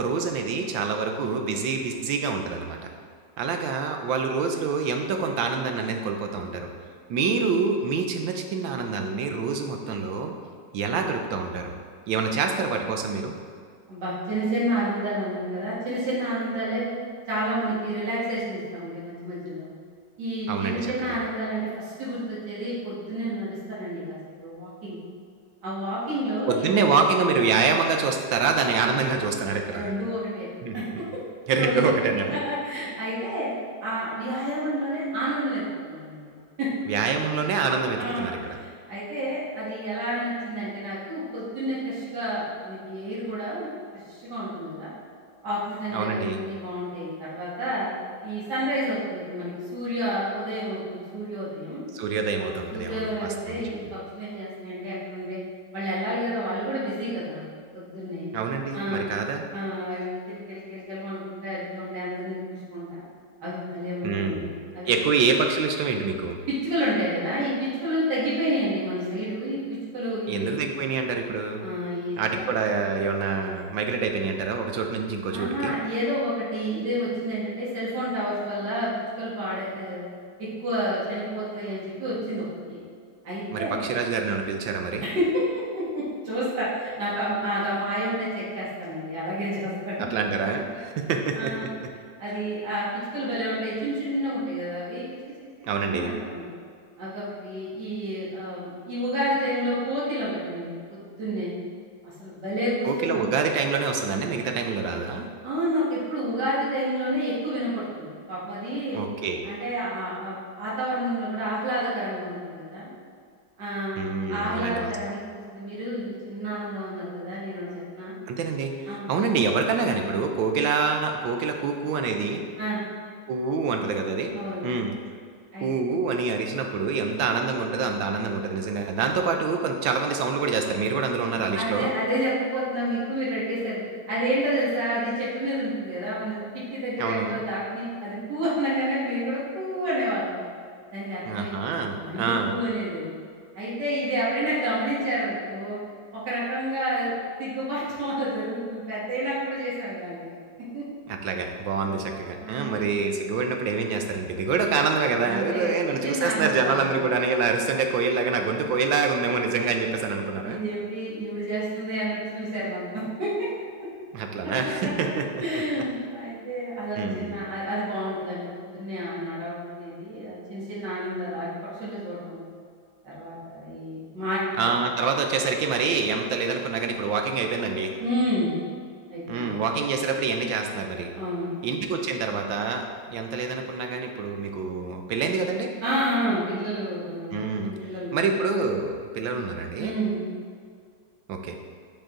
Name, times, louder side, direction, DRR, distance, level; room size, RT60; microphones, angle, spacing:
voice 1, 0.0-2.9 3.4-6.7 7.1-10.3 10.7-11.7 12.1-13.3 20.5-21.2 26.5-29.9 30.6-30.8 31.5-32.4 36.9-38.6 45.9-46.4 51.9-53.9 58.3-59.5 64.0-64.5 64.9-66.4 70.3-71.6 72.2-75.7 83.5-85.1 90.1-91.9 95.6-96.1 102.8-105.2 108.9-109.4 114.0-114.9 118.3-122.4 123.3-124.3 124.6-124.9 125.6-131.9 137.0-137.4 141.2-142.5 151.1-160.6 164.1-165.2 167.0-167.3 174.6-177.9 179.3-181.1 181.6-185.7 187.3-187.7 188.1-189.9 191.3-191.5, right 5 dB, 90° right, 4 dB, 1.4 m, -26 dB
voice 2, 13.9-16.9 17.3-19.7 20.2-25.0 25.6-26.8 29.7-30.5 30.7-31.1 31.5-32.0 32.3-33.5 33.8-36.7 38.0-44.9 45.4-47.9 48.2-51.8 52.4-53.8 54.1-55.4 55.7-57.4 57.7-58.3 58.7-59.0 59.5-63.0 63.4-64.9 66.5-70.5 71.6-72.4 75.3-78.9 79.2-80.0 80.4-82.8 83.2-83.8 85.0-85.4 85.7-89.9 91.3-91.7 92.2-92.9 93.1-95.1 95.9-96.5 97.0-101.5 102.0-103.3 105.4-109.0 109.4-112.9 113.6-114.0 114.3-118.1 118.9-119.1 122.6-122.8 124.3-124.7 125.5-125.7 131.5-133.8 134.1-140.5 140.9-143.2 143.5-145.8 146.1-147.1 147.4-150.4 150.7-150.8 151.8-152.1 152.4-152.9 155.2-157.0 160.4-163.3 163.8-163.9 164.4-164.9 165.4-171.5 171.8-172.4 173.0-174.7 178.0-178.5 179.1-179.5 181.1-181.5 185.8-187.4 187.7-188.2 189.8-190.2, right 1 dB, 65° right, -9 dB, 2.3 m, -30 dB
7.4 x 4.9 x 3.7 m, 2.1 s
omnidirectional pair, 2.0 m